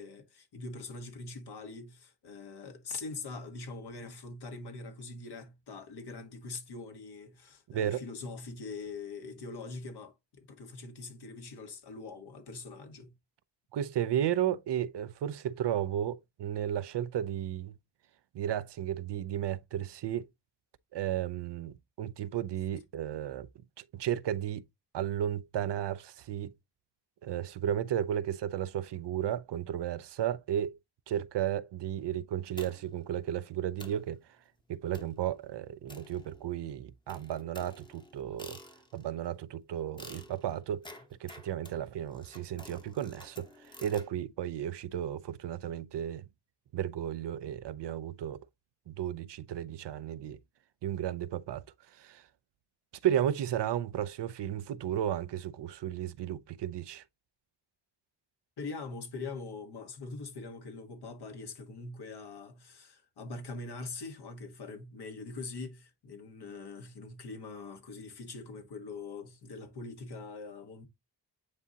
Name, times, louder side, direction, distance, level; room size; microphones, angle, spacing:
voice 1, 0.0-13.1 58.6-70.9, left 3 dB, 65° left, 1.4 m, -43 dB
voice 2, 13.7-17.7 18.3-20.3 20.9-23.5 23.8-24.6 24.9-26.5 27.2-30.8 31.1-34.2 34.7-38.6 38.9-40.9 41.2-46.3 46.7-48.4 48.9-50.4 50.8-51.6 52.0-52.2 53.0-57.0, right 10 dB, 75° right, 0.7 m, -34 dB
sound 1, 32.6-33.0 33.5-33.6 33.8-34.1 34.9-35.2 35.9-36.6 37.1-39.1 40.0-44.1, left 1 dB, 10° left, 1.0 m, -51 dB
9.7 x 4.0 x 2.8 m
wide cardioid pair, 160°, 42 cm